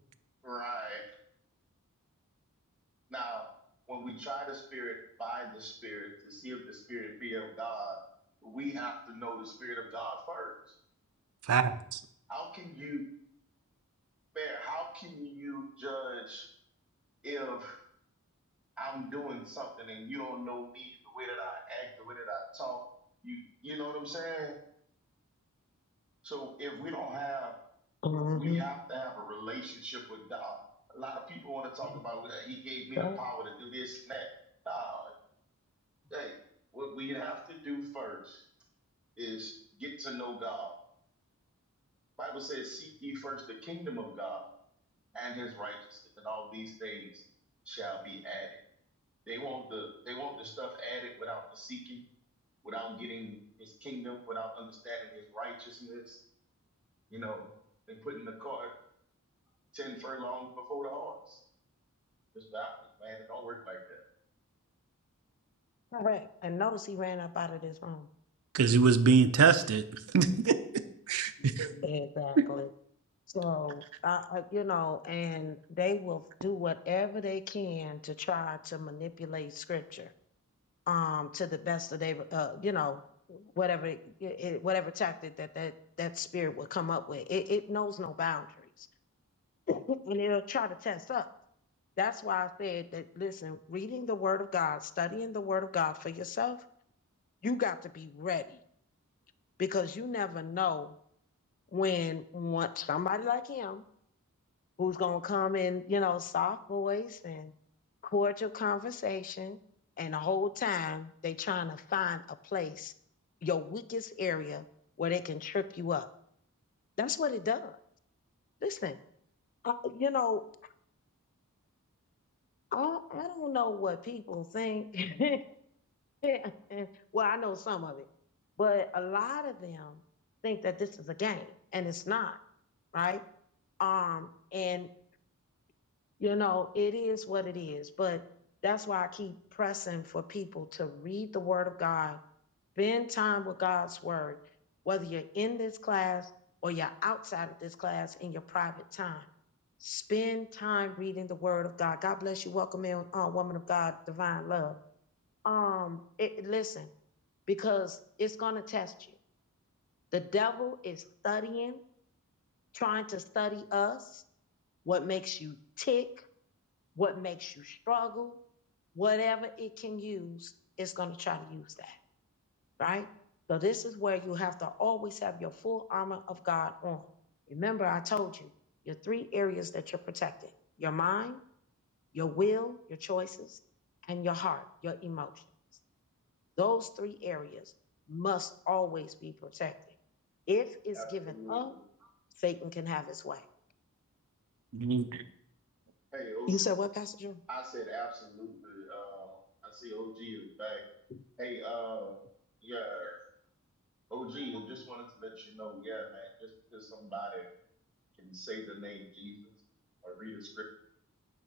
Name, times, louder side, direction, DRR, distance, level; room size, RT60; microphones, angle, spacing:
voice 1, 0.4-1.0 3.1-3.5 3.9-8.0 8.4-10.8 12.3-13.0 14.3-16.5 17.2-17.8 18.8-22.8 23.2-24.6 26.2-27.5 28.3-30.6 30.9-34.3 34.7-35.1 36.1-36.4 36.7-38.4 39.2-40.7 42.2-44.5 45.1-47.2 47.7-48.6 49.3-52.0 52.6-56.2 57.1-57.5 57.9-58.7 59.7-61.4 62.3-64.0 190.9-191.8 196.1-196.6 197.5-200.8 201.4-202.2 202.6-203.3 204.1-207.5 208.2-209.4 210.0-210.6, right 1 dB, 5° right, -4 dB, 1.8 m, -41 dB
voice 2, 11.5-12.0 68.5-69.8 70.1-70.6 71.1-71.7 72.4-72.5 194.7-195.2, right 5 dB, 80° right, 12 dB, 0.5 m, -25 dB
voice 3, 28.0-28.7 31.9-32.1 33.0-33.2 65.9-68.1 71.4-72.7 73.3-80.1 80.9-83.0 83.3-85.7 86.0-88.5 89.7-91.3 92.0-96.6 97.4-98.6 99.6-101.0 101.7-103.8 104.8-107.5 108.0-109.6 110.0-112.9 113.4-114.6 115.0-116.1 117.0-117.8 118.6-119.0 119.6-120.4 122.7-125.4 126.2-126.9 127.1-128.1 128.6-130.0 130.4-132.4 132.9-133.2 133.8-134.9 136.2-138.2 138.6-142.2 142.8-144.4 144.9-146.3 146.6-149.2 149.8-154.8 155.4-156.9 157.5-158.9 160.1-161.8 162.7-164.2 164.9-166.1 167.0-168.4 169.0-170.5 170.8-172.0 172.8-173.1 173.5-177.0 177.5-178.5 178.9-180.5 180.8-181.4 182.1-183.6 184.1-185.3 186.6-187.6 188.1-189.7 190.5-191.7 192.4-193.4 196.5-197.4, left 6 dB, 35° left, 15 dB, 0.3 m, -33 dB
9.2 x 3.4 x 6.4 m, 0.67 s
head